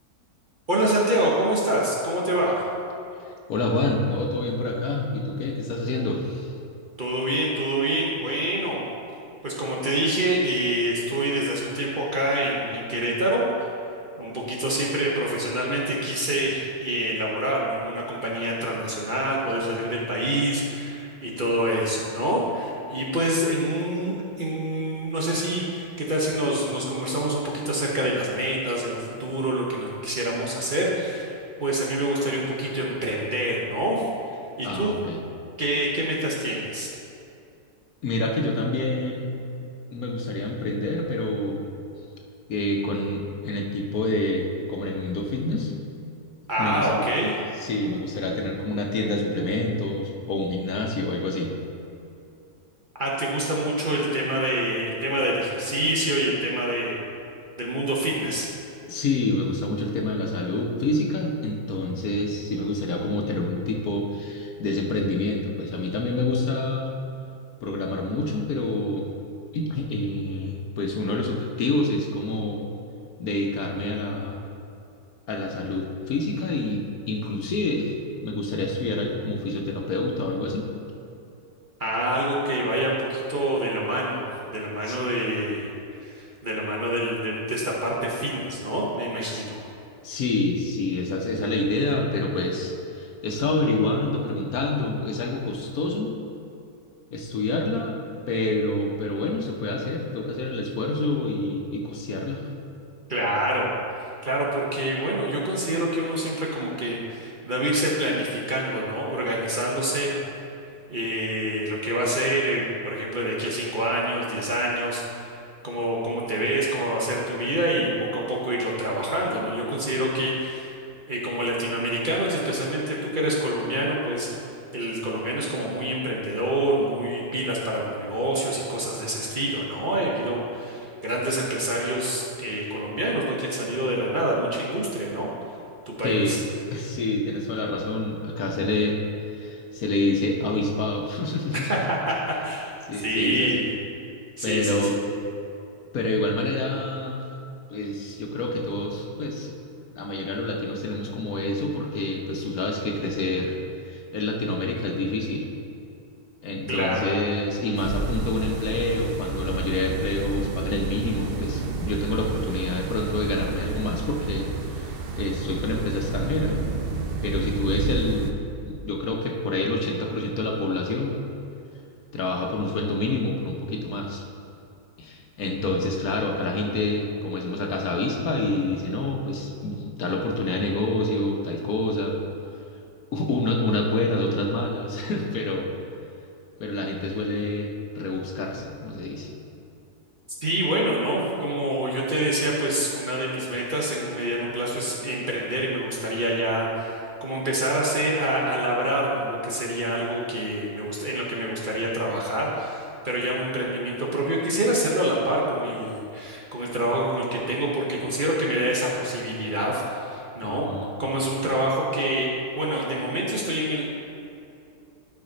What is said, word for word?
Hola Santiago, ¿cómo estás? ¿Cómo te va? Hola Juan, no, todo bien por acá. ¿Y tú qué? ¿Qué estás haciendo? Todo bien, todo bien. Bueno, pues como te dije, eh, estoy desde hace un tiempo acá en, en Querétaro. Un poquito siempre profesionalmente quise eh, elaborar una compañía transnacional, poder salir del país y todo eso, ¿no? Y pues en un- en- no sé si, ¿qué tal si nos, nos conversamos un poquito acerca de las metas, del futuro, lo que quisiéramos hacer? Pues a mí me gustaría un poquito emprender, ¿no? ¿Y Ah, ok. tú? ¿Qué, qué metas tienes? Mira que yo también me gustaría emprender, pero eh, con, en el tipo de, como en el mundo fitness, me Ah, ok. gustaría, sí, me gustaría tener como una tienda de suplementos o un gimnasio o algo así. Ah, ¿te gusta mucho el tema de, el tema del ejercicio y el tema de, del mundo fitness? Sí, me gusta mucho el tema de la salud física, entonces sí me gustaría como tener un tipo de ese emprendimiento. Pues a mí también me gusta programar mucho, pero eh, pues uno de los objetivos es como dedicarme a, a la salud física y inclusive me gustaría estudiar algo como fisioterapeuta o algo así. Ah, algo que vaya un poquito de la mano, de la mano de, de la mano del- de, de esta parte fitness, ¿no? Me imagino. Sí, sí, esa, es- esa es la idea, pero pues he estado averiguando, preguntando, es algo costoso estudiarla, pero, pero bueno, se puede hacer, toca hacer el esfuerzo y, y costearla. Claro, claro, porque bueno, yo considero que uno siempre como que debe irse planificando, ¿no? Organizándose eh, lo que va a ser, eh, por ejemplo, de aquí a cinco años, diez años, cómo, cómo te ves, cómo va a ser tu vida y poco a poco irlo trabajando, ¿no? Yo considero que eh, como latinoamericanos, especialmente tú que eres colombiano, pues el colombiano es como muy emprendedor, muy pilas para los negocios y cosas de ese estilo, ¿no? Ha habido grandes empresarios eh, colombianos, ¿no? Que han salido de la nada, mucha industria, ¿no? Tu Sí, país. sí, tienes toda la razón. Acá se le, se le dice avispado. Sí, se dice así. Sí, sí, sí, Pero, sí. pero de igual manera, pues yo creo que todos, pues la mayoría de los latinos tenemos como eso, porque pues tú sabes que crecer en Latinoamérica es difícil. Claro. Entonces, y más a punto de un empleo, cuando la mayoría de empleos pagan el mínimo, pues yo tengo la oportunidad de pronto de ganarme algo más porque eh, estoy con empresa extranjera. Pero si tú ves el, yo creo que por ahí el ochenta por ciento de la población trabaja por un sueldo mínimo, por un poquito más. Entonces, claro, acá la gente, como decimos acá, se avispa y dice, no, pues tal oportunidad de negocio, tal cosa, unas, unas buenas, otras malas, pero, pero la gente suele rebuscarse, como se dice. Sí, bueno, ¿no? Como yo te decía, pues una de mis metas en un mediano plazo es emprender y me gustaría ya como empezar a hacer, a, a labrar lo que sería algo que me gusta, en lo que me gustaría trabajar, pero ya un emprendimiento propio. Quisiera hacerlo a la par con el, con el trabajo con el que tengo porque considero que me da esa posibilidad, ¿no? Ujú. Como es un trabajo que, bueno, de momento estoy en el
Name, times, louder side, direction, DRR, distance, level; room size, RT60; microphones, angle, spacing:
voice 1, 0.7-2.7 7.0-8.8 9.4-13.7 14.2-34.1 34.6-34.9 35.6-36.9 46.5-47.4 53.0-57.0 57.6-58.5 81.8-85.7 86.0-89.6 103.1-110.2 110.9-115.3 115.6-120.7 121.1-124.3 124.7-135.3 135.9-136.4 141.5-142.7 142.9-143.6 144.4-144.8 156.7-157.1 190.4-210.7 211.0-213.8, right 1 dB, 40° right, -4 dB, 1.0 m, -26 dB
voice 2, 3.3-6.5 34.6-35.2 38.0-39.4 39.9-41.7 42.5-45.7 46.6-47.0 47.6-51.5 58.9-66.9 67.6-69.1 69.5-72.7 73.2-74.4 75.3-78.0 78.2-80.7 84.8-85.0 89.3-89.4 90.0-96.1 97.1-98.0 98.3-102.5 136.0-136.4 136.7-139.0 139.3-141.7 142.9-143.5 144.4-144.9 145.9-147.2 147.7-149.5 149.9-153.6 153.8-155.5 156.4-166.6 167.2-168.3 168.6-171.2 172.1-174.2 175.0-182.2 183.1-185.7 186.6-189.3 210.4-210.9, left 2 dB, 70° left, 1 dB, 1.3 m, -27 dB
sound 1, 157.7-168.3, right 4 dB, 60° right, 0.6 m, -30 dB
12.0 x 4.9 x 3.9 m, 2.6 s
omnidirectional pair, 1.7 m